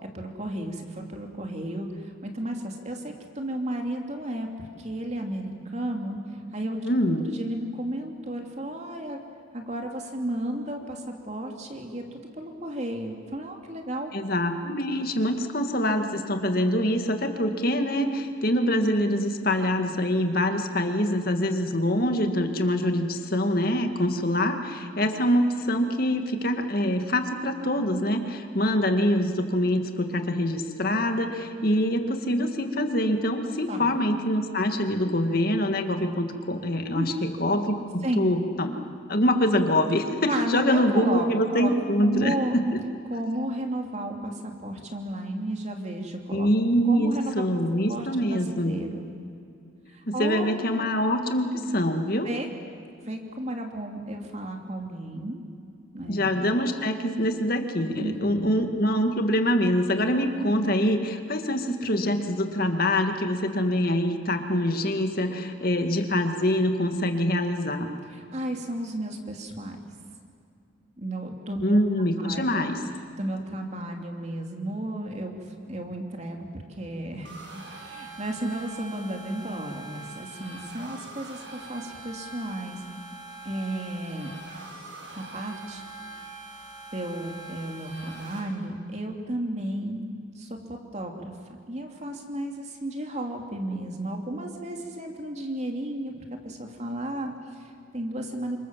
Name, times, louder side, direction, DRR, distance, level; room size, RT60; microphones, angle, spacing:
voice 1, 0.0-4.5 4.8-6.2 6.5-6.8 7.3-9.2 9.5-14.1 33.7-33.9 36.9-37.3 38.0-38.4 40.3-41.7 42.0-42.6 43.1-46.5 46.8-47.6 47.9-49.0 49.9-50.9 52.2-52.5 53.1-55.4 55.9-56.5 58.0-58.5 68.1-69.8 71.0-71.8 72.2-72.6 73.2-82.8 83.4-84.3 85.1-85.8 86.2-86.3 86.9-90.0 90.4-91.3 91.7-98.6, right 1 dB, 35° right, 3 dB, 3.0 m, -33 dB
voice 2, 6.8-7.3 14.1-38.8 39.1-42.8 46.3-48.8 50.1-52.3 56.1-67.9 71.6-72.8, equal, 50° left, 6 dB, 2.1 m, -25 dB
sound 1, 77.2-88.4, right 2 dB, 80° right, 6.9 m, -43 dB
29.5 x 26.5 x 7.6 m, 2.5 s
head